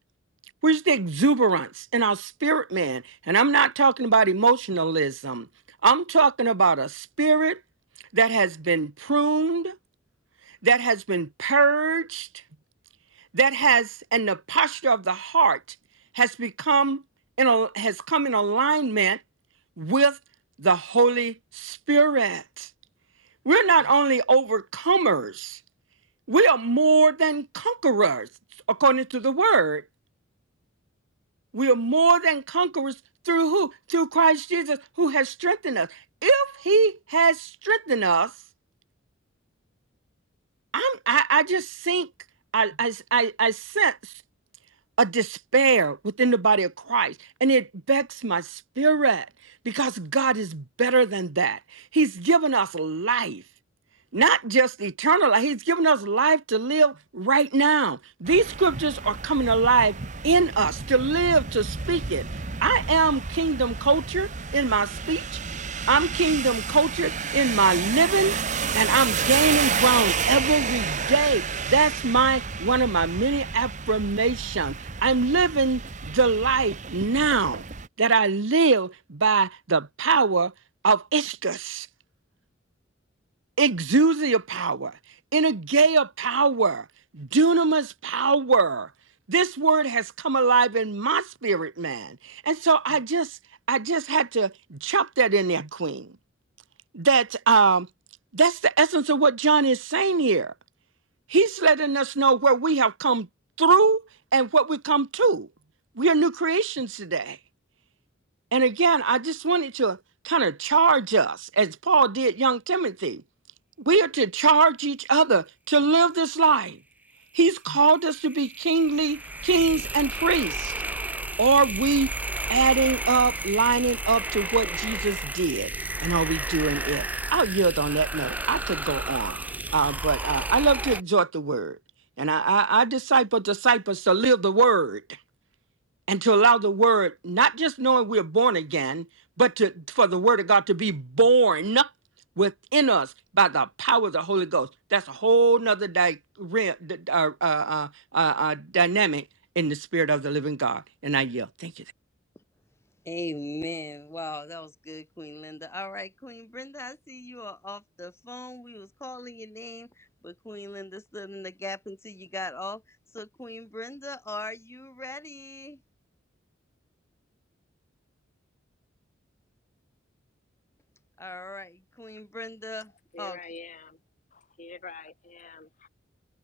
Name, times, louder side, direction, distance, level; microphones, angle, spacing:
voice 1, 0.6-5.5 5.8-7.6 8.1-9.8 10.6-12.3 13.3-15.6 16.1-17.0 17.4-19.2 19.8-20.2 20.6-22.7 23.4-25.6 26.3-28.3 28.7-29.8 31.5-32.9 33.3-38.3 40.7-42.1 42.5-44.0 45.0-47.1 47.4-49.3 49.6-51.6 51.9-53.4 54.1-60.0 60.2-62.3 62.6-65.4 65.9-68.4 68.7-77.6 78.0-80.5 80.8-81.9 83.6-84.9 85.3-86.8 87.1-88.9 89.3-93.3 93.7-96.1 96.9-97.9 98.3-100.5 101.3-103.3 103.6-104.0 104.3-105.5 106.0-107.4 108.5-110.0 110.2-113.2 113.9-116.8 117.3-120.7 121.4-122.1 122.5-125.7 126.0-129.4 129.7-131.8 132.2-135.0 136.1-139.0 139.4-141.9 142.4-149.2 149.6-151.8, right 4 dB, 75° right, 1.1 m, -22 dB
sound 1, 58.3-77.9, right 6 dB, 35° right, 1.0 m, -31 dB
sound 2, 117.9-131.0, right 1 dB, 10° right, 5.0 m, -32 dB
voice 2, 153.0-162.8 163.1-165.8 171.2-172.9 173.2-173.4, left 1 dB, 15° left, 7.9 m, -39 dB
voice 3, 173.1-174.0 174.6-175.9, left 4 dB, 40° left, 1.6 m, -44 dB
head